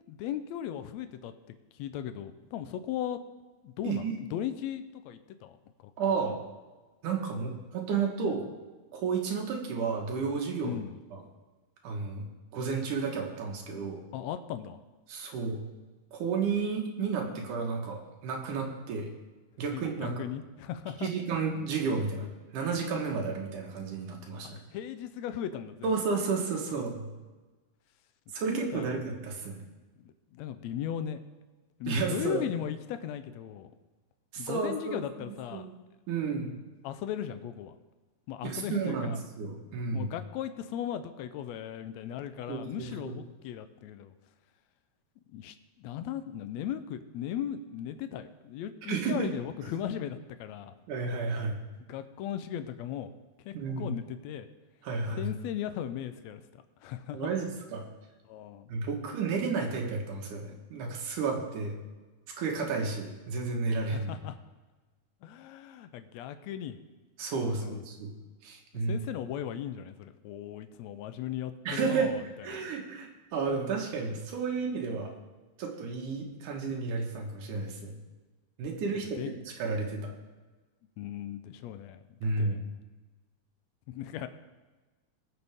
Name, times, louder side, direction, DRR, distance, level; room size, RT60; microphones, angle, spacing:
voice 1, 0.1-3.2 3.6-5.6 10.6-11.0 14.1-14.8 19.7-21.1 24.7-25.9 28.5-28.9 30.0-31.2 31.8-33.7 34.4-35.7 36.8-37.8 38.3-39.2 39.9-44.1 45.3-50.7 51.9-53.1 53.5-54.5 55.2-56.4 56.8-57.3 58.3-58.7 63.9-64.4 65.2-66.8 67.4-67.9 68.9-72.6 79.2-79.3 81.0-82.6 83.9-84.3, left 10 dB, 75° left, 10 dB, 1.7 m, -37 dB
voice 2, 6.0-6.4 7.0-8.5 8.9-10.7 11.1-11.2 11.8-12.3 12.5-14.0 15.1-15.6 16.1-19.1 19.6-20.2 21.0-22.3 22.5-24.6 25.8-27.1 28.3-29.6 31.9-32.4 34.3-35.7 36.1-36.5 38.4-40.1 42.5-43.2 48.9-49.3 50.9-51.6 53.5-54.0 54.8-55.3 57.1-57.8 58.7-61.8 62.4-64.1 67.2-68.1 68.4-69.0 71.7-72.1 72.4-75.1 75.6-77.9 78.6-80.1 82.2-82.6, right 5 dB, 90° right, 1 dB, 3.0 m, -32 dB
20.0 x 6.9 x 3.6 m, 1.3 s
omnidirectional pair, 3.5 m